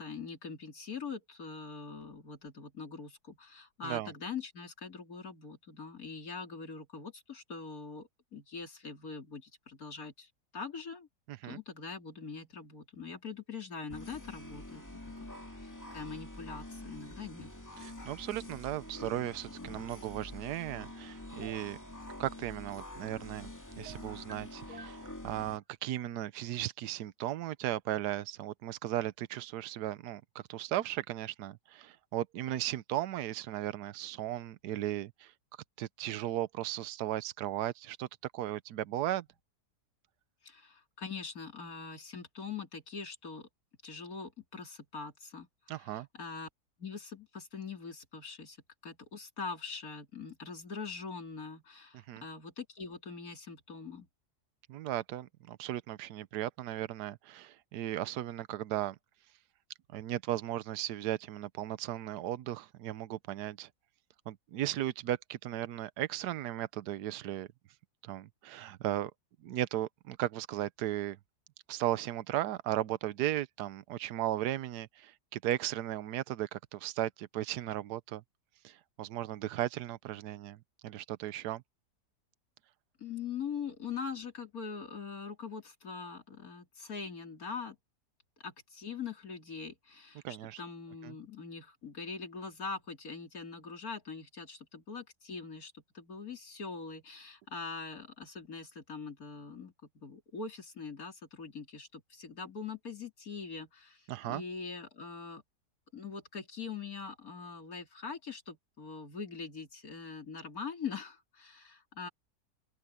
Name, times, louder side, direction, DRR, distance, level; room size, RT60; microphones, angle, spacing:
voice 1, 0.0-10.3 10.5-11.1 11.4-15.0 15.6-17.5 40.4-43.5 43.8-46.5 46.8-48.6 48.8-54.1 83.0-87.8 88.4-105.4 105.9-112.1, left 5 dB, 60° left, 3.6 m, -43 dB
voice 2, 11.3-11.6 17.8-21.8 22.2-23.5 23.8-25.0 25.2-35.3 35.8-38.1 38.3-39.2 45.7-46.1 52.1-52.2 54.7-59.0 59.9-63.7 64.3-67.5 68.0-69.1 69.4-71.2 71.7-78.2 78.6-81.6 90.2-90.6 91.0-91.1 104.1-104.4, right 13 dB, 80° right, 1.3 m, -36 dB
sound 1, 13.9-25.6, left 1 dB, 10° left, 2.4 m, -46 dB
sound 2, 21.4-21.7 23.8-24.4 24.7-25.5, right 2 dB, 50° right, 3.7 m, -50 dB
open air
omnidirectional pair, 1.7 m